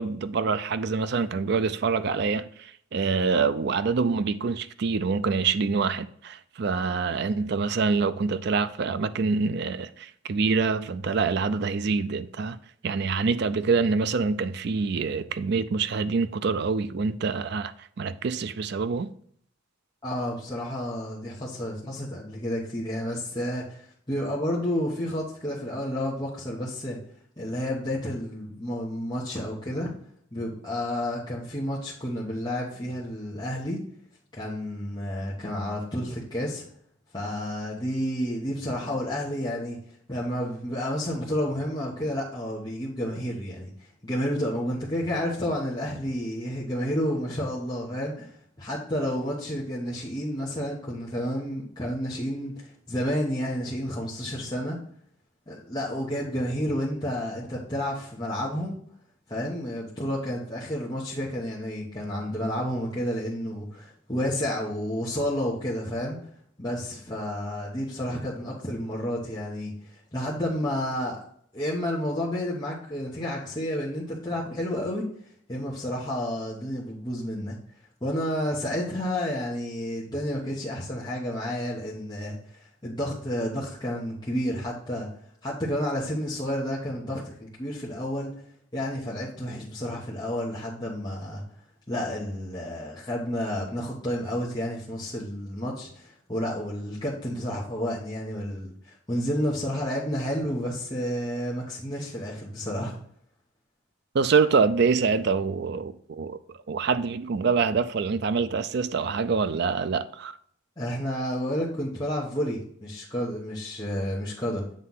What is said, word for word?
بره الحجز مثلا كان بيقعد يتفرج عليا. آه، وعددهم ما بيكونش كتير، ممكن عشرين واحد. فانت مثلا لو كنت بتلعب في اماكن آه، كبيرة، فانت لا العدد هيزيد. انت يعني عانيت قبل كده ان مثلا كان في آه، كمية مشاهدين كتار قوي وانت آه، مركزتش بسببهم؟ اه بصراحة دي حصلت حصلت قبل كده كتير يعني، بس آه، بيبقى برضو في خطف كده في الأول اللي هو بكسر بس، اللي هي بداية الم- الماتش أو كده. بيبقى كان في ماتش كنا بنلعب فيها الأهلي، كان آه، كان على بطولة الكاس. فدي دي بصراحة، والأهلي يعني لما بيبقى مثلا بطولة مهمة أو كده، لأ هو بيجيب جماهير يعني. الجماهير بتبقى موجودة، انت كده كده عارف طبعا الأهلي جماهيره ما شاء الله، فاهم؟ حتى لو ماتش الناشئين مثلا، كنا تمام كمان ناشئين زمان يعني، ناشئين خمستاشر سنة، لا وجايب جماهير وانت انت بتلعب في ملعبهم، فاهم؟ بطولة كانت آخر ماتش فيها كان يعني كان عند ملعبهم وكده، لأنه واسع وصالة وكده، فاهم؟ بس فدي بصراحة كانت من أكتر المرات يعني، لحد ما يا إما الموضوع بيقلب معاك نتيجة عكسية بإن أنت بتلعب حلو قوي، يا إما بصراحة الدنيا بتبوظ منك. وأنا ساعتها يعني الدنيا ما كانتش أحسن حاجة معايا، لأن الضغط الضغط كان كبير، حتى حتى كمان على سني الصغير ده كان الضغط كان كبير في الاول يعني. فلعبت وحش بصراحة في الاول، لحد ما لا ال- خدنا بناخد تايم اوت يعني في نص الماتش، ولا والكابتن بصراحة فوقني يعني وال... ونزلنا بصراحة لعبنا حلو، بس آه، ما كسبناش في الاخر بصراحة. خسرتوا قد ايه ساعتها و... و... وحد فيكم جاب اهداف، ولا انت عملت اسيست او حاجة ولا لا؟ احنا بقولك كنت بلعب فولي، مش قد... مش آه، مش قدم.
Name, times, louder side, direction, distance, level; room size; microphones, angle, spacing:
voice 1, 0.0-12.6 12.8-19.1 104.1-106.4 106.7-110.3, right 5 dB, 50° right, 0.4 m, -25 dB
voice 2, 20.0-27.0 27.4-29.9 30.3-33.8 34.3-36.6 37.1-39.8 40.1-43.7 44.0-48.3 48.6-54.8 55.5-58.8 59.3-66.2 66.6-71.2 71.5-75.0 75.5-77.6 78.0-82.4 82.8-85.1 85.4-88.3 88.7-91.4 91.9-102.9 110.8-114.6, equal, 20° left, 1.1 m, -30 dB
7.6 x 3.3 x 5.5 m
head